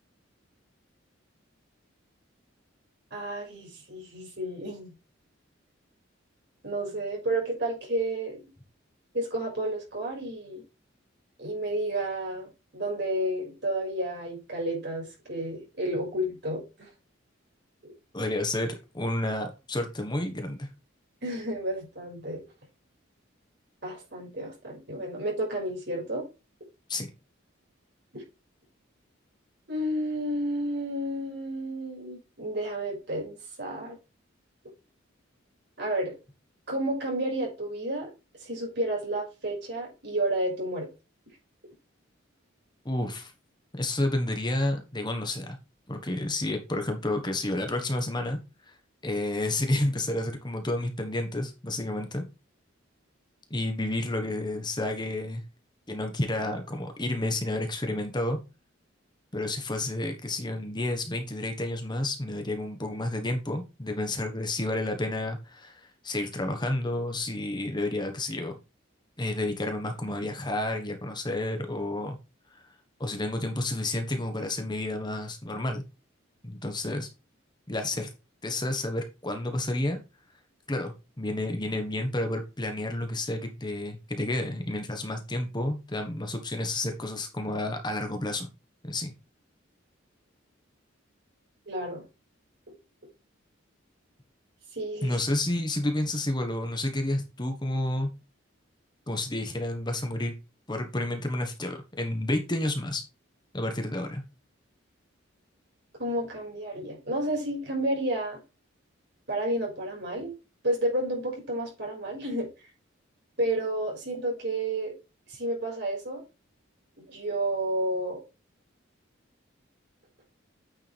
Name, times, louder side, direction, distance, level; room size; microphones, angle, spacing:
voice 1, 3.1-4.9 6.6-8.4 9.1-10.6 11.4-12.5 12.7-16.9 17.8-17.9 21.2-22.4 23.8-26.2 28.1-28.2 29.7-33.9 35.8-36.1 36.7-38.1 38.4-40.9 91.7-92.0 92.7-92.8 94.7-95.2 106.0-108.4 109.3-110.3 110.6-112.5 113.4-114.9 115.3-116.2 117.1-118.2, right 1 dB, 55° right, 5.4 m, -31 dB
voice 2, 18.1-20.7 26.9-27.1 42.8-43.3 43.7-45.6 45.9-48.4 48.7-48.8 49.0-52.2 53.5-55.4 55.9-58.4 59.3-68.6 69.2-72.2 72.5-72.6 73.0-75.8 76.4-77.1 77.7-78.1 78.4-80.0 80.7-88.5 88.8-89.1 95.0-98.1 99.1-100.4 100.7-103.0 103.5-104.2, left 1 dB, 20° left, 1.3 m, -30 dB
9.1 x 6.8 x 3.4 m
head